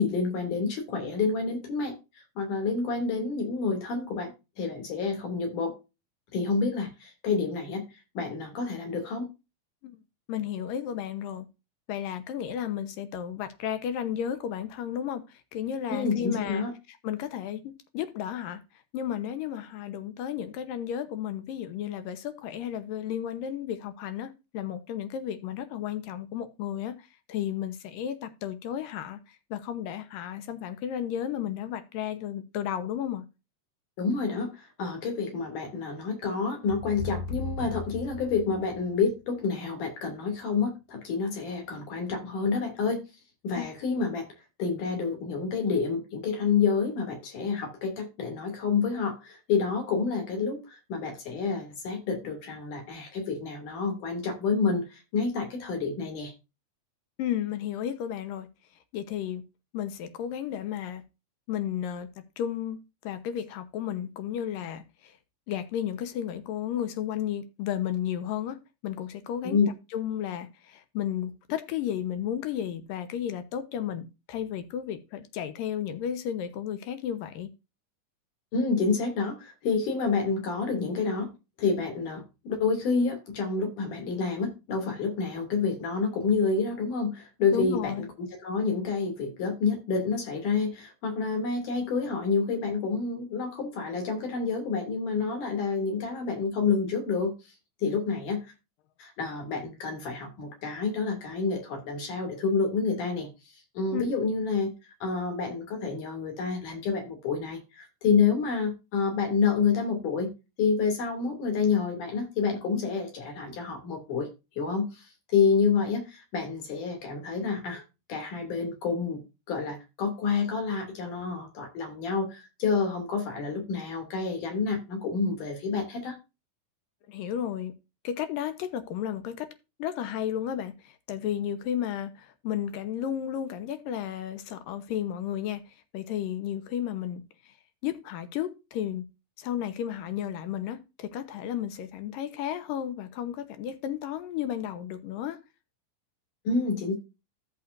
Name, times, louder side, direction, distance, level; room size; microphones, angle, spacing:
voice 1, 0.0-1.9 2.4-4.3 4.6-5.7 6.3-7.9 8.2-9.3 15.9-16.7 34.0-43.0 43.4-44.3 44.6-56.3 69.4-69.7 78.5-81.3 81.6-97.4 97.8-98.5 99.0-103.3 103.8-104.7 105.0-110.3 110.6-114.3 114.6-117.8 118.1-119.2 119.5-126.2 146.5-146.9, left 5 dB, 70° left, 4.2 m, -28 dB
voice 2, 10.3-11.5 11.9-16.6 16.9-18.6 18.9-33.2 43.5-43.7 57.2-58.5 58.9-59.4 59.7-61.0 61.5-62.1 62.4-62.8 63.0-65.2 65.5-69.6 69.9-77.5 87.5-88.1 103.9-104.1 127.1-127.7 128.0-129.5 129.8-137.2 137.8-139.0 139.4-145.4, left 10 dB, 85° left, 2.7 m, -33 dB
sound 1, 36.7-39.0, left 4 dB, 40° left, 3.7 m, -36 dB
14.0 x 6.8 x 2.6 m
omnidirectional pair, 3.9 m